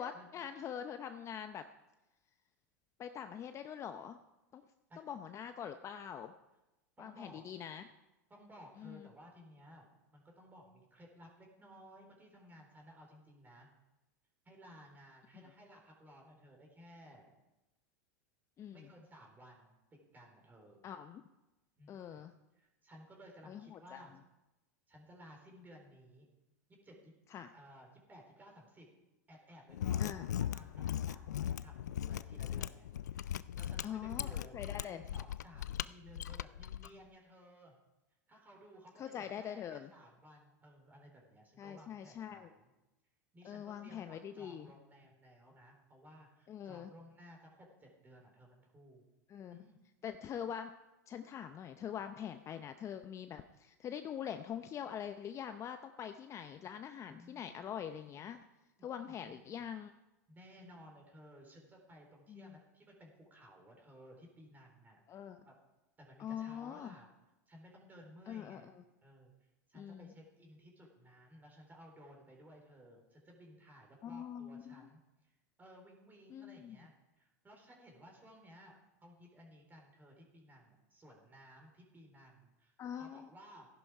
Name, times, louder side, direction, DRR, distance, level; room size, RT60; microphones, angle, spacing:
voice 1, 0.0-1.7 3.0-4.2 4.5-4.6 5.0-6.3 7.0-7.9 8.8-9.1 15.3-15.4 18.6-18.9 20.8-21.2 21.9-22.3 23.5-24.1 27.3-27.5 30.0-30.3 33.8-34.3 34.5-35.0 39.0-39.9 41.6-42.5 43.4-44.7 46.5-46.9 49.3-49.6 50.0-50.7 51.1-58.4 58.8-59.9 62.3-62.6 65.1-65.4 66.2-67.0 68.3-68.8 69.7-70.1 74.0-74.8 76.3-76.8 82.8-83.3, left 9 dB, 35° left, 9 dB, 0.7 m, -44 dB
voice 2, 7.0-7.4 8.3-9.9 10.1-13.7 14.4-17.3 18.7-19.8 20.1-20.9 21.8-22.2 22.6-24.1 24.9-26.3 26.7-27.1 27.5-28.8 29.3-32.9 33.1-37.8 38.3-42.7 43.3-49.0 49.5-49.8 57.1-57.7 59.0-59.7 60.3-65.2 65.4-65.6 66.0-67.1 67.5-68.7 69.0-75.3 75.6-76.9 77.2-83.7, equal, 20° right, 0 dB, 3.9 m, -58 dB
Mechanisms, 29.7-36.9, left 10 dB, 85° left, 0.4 m, -38 dB
15.0 x 11.0 x 4.8 m, 1.0 s
hypercardioid pair, 95°, 9 cm